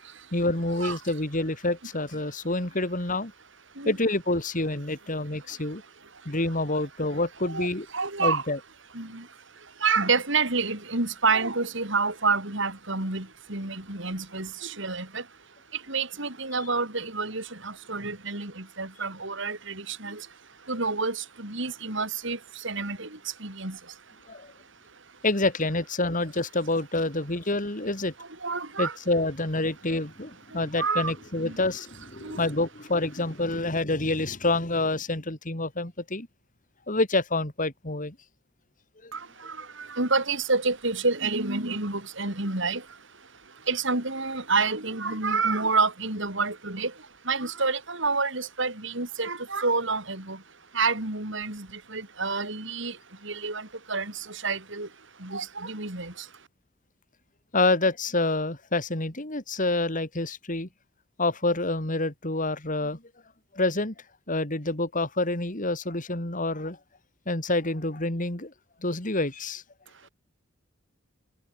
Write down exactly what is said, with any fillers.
Newer movies, the visual effects are uh, so incredible now. It really pulls you in. It uh, makes you dream about uh, what could be out there. Definitely, it's inspiring to see how far we have come with filmmaking and special effect. It makes me think about the evolution of storytelling itself from oral traditionals to novels to these immersive cinematic experiences. Exactly, and it's uh, not just about uh, the visual, is it? It's uh, the narrative uh, that connects with us. My book, for example, had a really strong uh, central theme of empathy, which I found quite moving. Empathy is such a crucial element in books and in life. It's something I think we need more of in the world today. My historical novel, despite being set to so long ago, had moments that felt early relevant to current societal dis- divisions. Uh, that's uh, fascinating. It's uh, like history offer a mirror to our uh, present. Uh, did the book offer any uh, solution or insight into bringing those divides?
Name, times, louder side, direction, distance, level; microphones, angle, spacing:
voice 1, 0.3-3.3 3.9-5.8 6.3-7.9 8.2-8.6 24.3-24.5 25.2-28.1 28.8-36.3 36.9-38.2 39.0-39.1 57.5-60.7 61.2-63.0 63.5-63.9 64.3-66.8 67.3-68.5 68.8-69.6, left 2 dB, 40° left, 3.5 m, -27 dB
voice 2, 7.9-8.4 8.9-9.2 9.8-15.2 15.9-20.2 20.7-22.4 22.6-23.1 23.4-23.8 28.4-28.9 30.5-31.1 31.4-31.6 32.2-32.4 39.1-42.8 43.7-46.9 47.3-50.4 50.7-53.0 53.2-54.9 55.2-56.1, right 4 dB, 65° right, 5.5 m, -28 dB
head